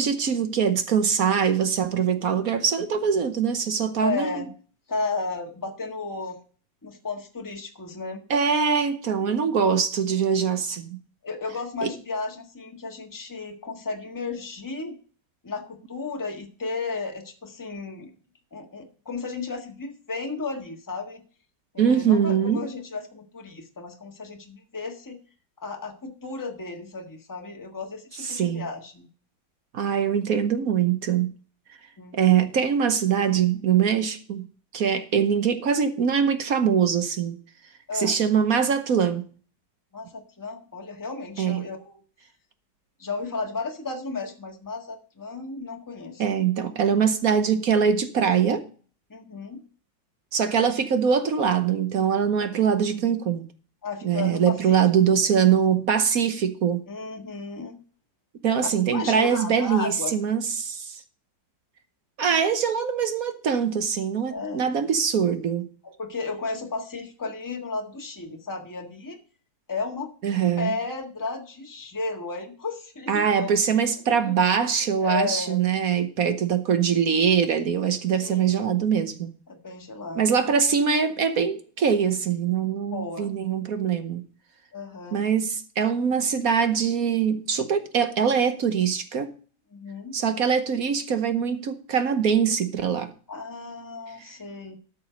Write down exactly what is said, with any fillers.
objetivo que é descansar e você aproveitar o lugar, você não tá fazendo, né? Você só tá na. É, tá batendo nos pontos turísticos, né? É, então, eu não gosto de viajar assim. Eu, eu gosto mais de E viagem assim que a gente consegue imergir na cultura e ter, é, tipo assim, um- um- como se a gente estivesse vivendo ali, sabe? É, não co- como a uhum, gente estivesse como turista, mas como se a gente vivesse a, a cultura deles ali, sabe? Eu gosto desse tipo de sim. viagem. Ah, eu entendo muito. É, Uhum. tem uma cidade no México que é, é ninguém quase não é muito famoso assim, que se Ah, chama Mazatlán. Mazatlán, olha, realmente, eu, É, eu já ouvi falar de várias cidades no México, mas Mazatlán não conheço. é, então, ela é uma cidade que ela é de praia, Uhum. só que ela fica do outro lado, então ela não é pro lado de Cancún, Ah, fica né? no Ela é pro lado do Pacífico. Oceano Pacífico. Uhum. Então, Ah, assim, não tem é praias gelada a água? belíssimas. Ah, é gelado, mas não é tanto assim, não é É. nada absurdo. Porque eu conheço o Pacífico ali no lado do Chile, sabe? E ali é uma Aham. pedra de gelo, é Ah, é por impossível. ser mais pra baixo, eu acho, É, né? E perto da cordilheira ali, eu acho que deve ser mais sim, gelado mesmo. é bem Mas lá gelado. pra cima é, é bem ok, assim, não, não vi Boa. nenhum problema. Aham. Mas é uma cidade super. é- Ela é turística, Uhum. só que ela é turística, vai muito canadense pra lá. Ah, sei.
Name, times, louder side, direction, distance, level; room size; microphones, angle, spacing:
voice 1, 0.0-4.4 8.3-11.0 11.8-11.9 21.8-22.6 28.2-28.6 29.7-31.3 32.1-34.5 34.7-37.4 37.9-39.3 41.4-41.7 46.2-48.6 50.3-53.4 54.0-56.8 58.4-61.0 62.2-65.7 70.2-70.7 73.1-79.3 80.2-84.2 85.1-89.3 90.1-93.1, right 7 dB, 55° right, 1.3 m, -23 dB
voice 2, 4.0-4.5 4.9-6.4 6.8-8.2 9.2-9.4 11.2-15.0 15.4-18.1 18.5-21.2 21.7-25.2 25.6-29.1 32.0-32.3 37.9-38.2 39.9-41.9 43.0-46.4 49.1-49.6 53.8-54.8 56.9-57.8 58.9-60.2 64.3-64.7 65.8-69.2 69.7-70.1 70.6-73.6 74.1-74.4 75.0-75.7 78.2-78.7 79.5-80.3 82.9-83.3 84.7-85.3 89.7-90.2 93.3-94.8, left 4 dB, 10° left, 1.4 m, -34 dB
13.0 x 6.2 x 5.1 m
omnidirectional pair, 2.0 m